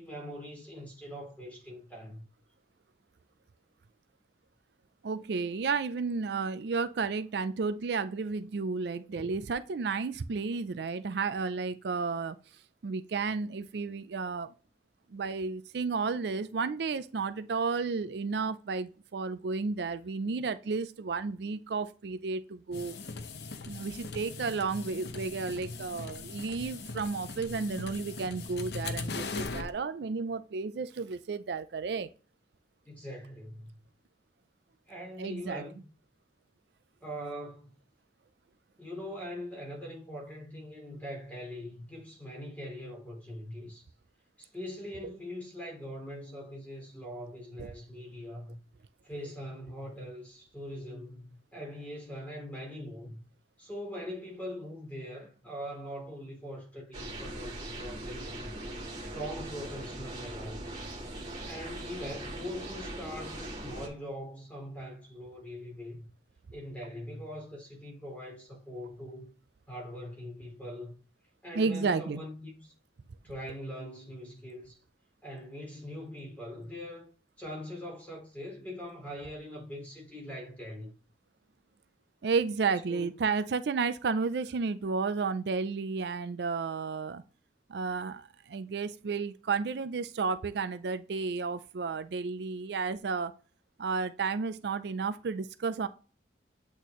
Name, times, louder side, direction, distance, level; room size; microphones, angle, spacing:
voice 1, 0.0-2.2 32.8-33.8 34.9-35.8 37.0-37.7 38.8-43.9 44.4-48.6 49.0-53.2 53.6-58.5 59.0-60.8 61.4-66.0 66.5-69.3 69.7-71.0 71.4-72.7 73.2-74.8 75.2-77.1 77.4-80.9 82.9-83.1, equal, 10° left, 3.2 m, -42 dB
voice 2, 5.0-12.4 12.8-14.5 15.1-23.0 23.7-32.1 35.2-35.6 47.6-47.7 71.5-72.2 82.2-87.2 87.7-93.3 93.8-95.9, right 4 dB, 70° right, 0.4 m, -32 dB
sound 1, 22.7-29.7, left 3 dB, 65° left, 0.7 m, -39 dB
sound 2, 56.9-63.9, right 1 dB, 25° right, 2.3 m, -40 dB
8.2 x 4.3 x 3.0 m
head